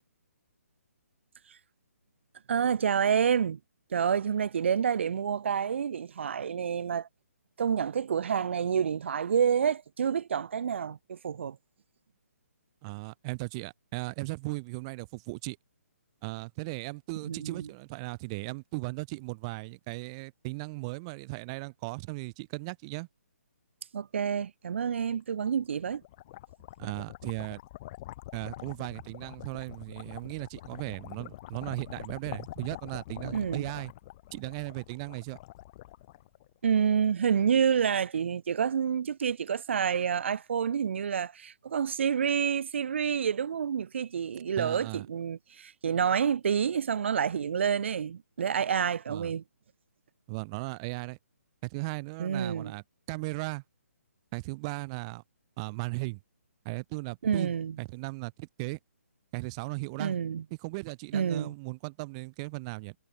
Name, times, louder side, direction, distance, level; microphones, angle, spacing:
voice 1, 2.5-3.6 3.9-7.1 7.6-11.6 17.2-17.7 23.9-26.0 33.3-33.7 36.6-49.4 52.2-52.7 57.2-57.7 60.0-60.4 61.1-61.5, right 7 dB, 50° right, 3.0 m, -28 dB
voice 2, 12.8-15.6 16.2-23.1 26.8-27.6 28.3-33.9 34.3-35.4 44.6-45.1 49.1-49.3 50.3-51.2 51.6-53.6 54.3-55.2 55.6-56.2 56.6-57.5 57.8-58.8 59.3-60.2 60.6-62.9, right 26 dB, 20° right, 7.8 m, -37 dB
sound 1, 25.6-36.7, left 16 dB, 25° left, 5.9 m, -45 dB
hypercardioid pair, 165°, 8 cm